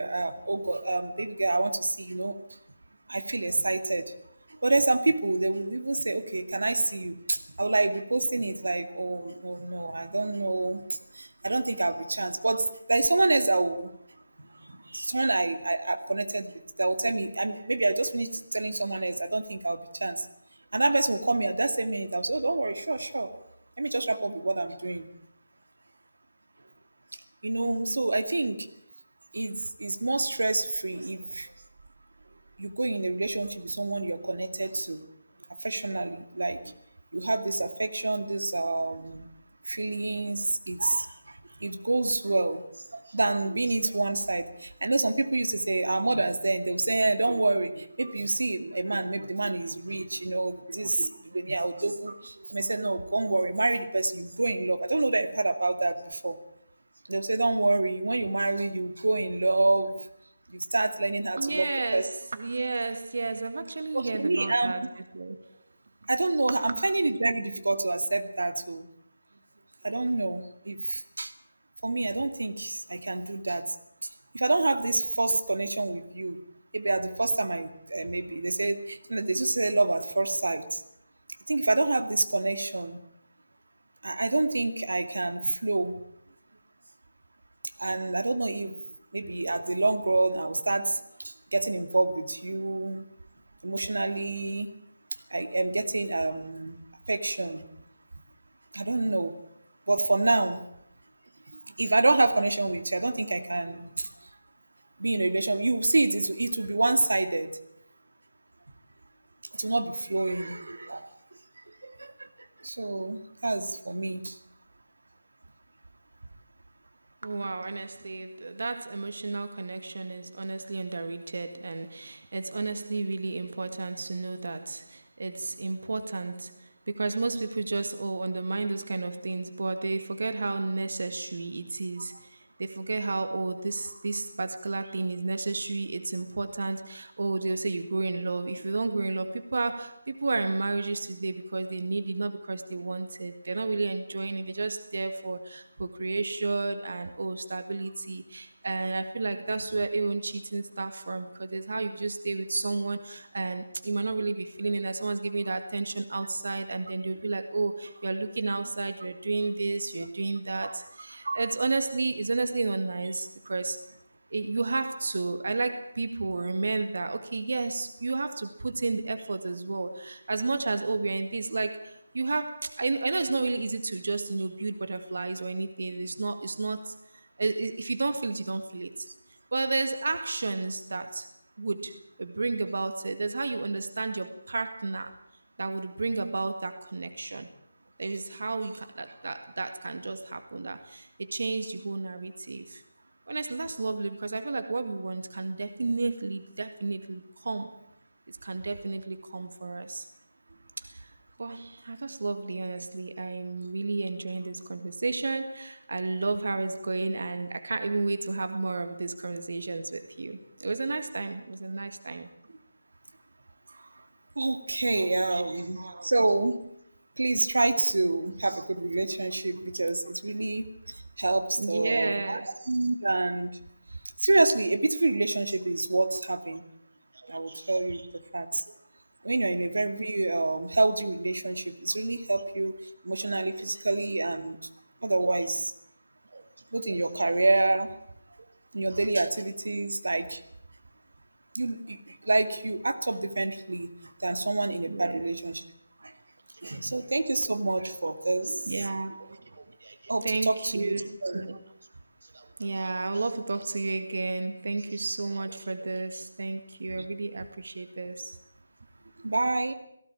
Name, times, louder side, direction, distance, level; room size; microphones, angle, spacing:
voice 1, 0.0-2.6 3.1-4.1 4.5-13.9 14.4-20.3 20.7-23.3 23.8-25.1 27.1-28.7 29.3-31.5 32.6-35.0 35.6-36.7 37.1-39.3 39.6-42.6 42.9-56.4 57.1-60.0 60.5-62.1 63.9-64.7 66.1-68.9 69.8-71.3 71.8-73.8 74.0-76.4 76.7-80.8 81.5-83.0 84.0-86.0 87.8-88.8 89.1-93.1 93.6-94.7 95.3-96.8 97.1-97.6 98.7-99.4 99.9-100.6 101.7-104.3 105.0-107.5 109.5-111.1 111.7-114.4 160.6-160.7 214.4-216.6 217.2-222.4 222.7-223.6 224.2-226.6 227.3-228.1 228.3-228.6 229.2-232.8 233.0-234.6 235.0-235.7 236.7-237.9 238.7-240.4 241.5-245.6 246.0-246.1 246.6-248.7 250.1-250.9 251.2-251.4 259.2-259.7, right 2 dB, 85° right, 2.2 m, -27 dB
voice 2, 61.4-64.9 65.1-65.5 66.6-66.7 117.2-163.9 164.3-177.0 177.4-179.1 179.5-185.2 185.6-187.5 188.0-192.8 193.3-197.8 198.3-200.1 200.8-201.1 201.4-212.3 213.7-214.1 215.0-216.1 221.6-222.7 227.1-228.1 233.2-233.3 236.3-236.4 238.9-239.0 244.9-245.3 246.5-246.8 248.7-251.6 252.2-258.4, right 3 dB, 60° right, 1.8 m, -32 dB
18.0 x 16.5 x 8.9 m
figure-of-eight pair, 175°, 0 cm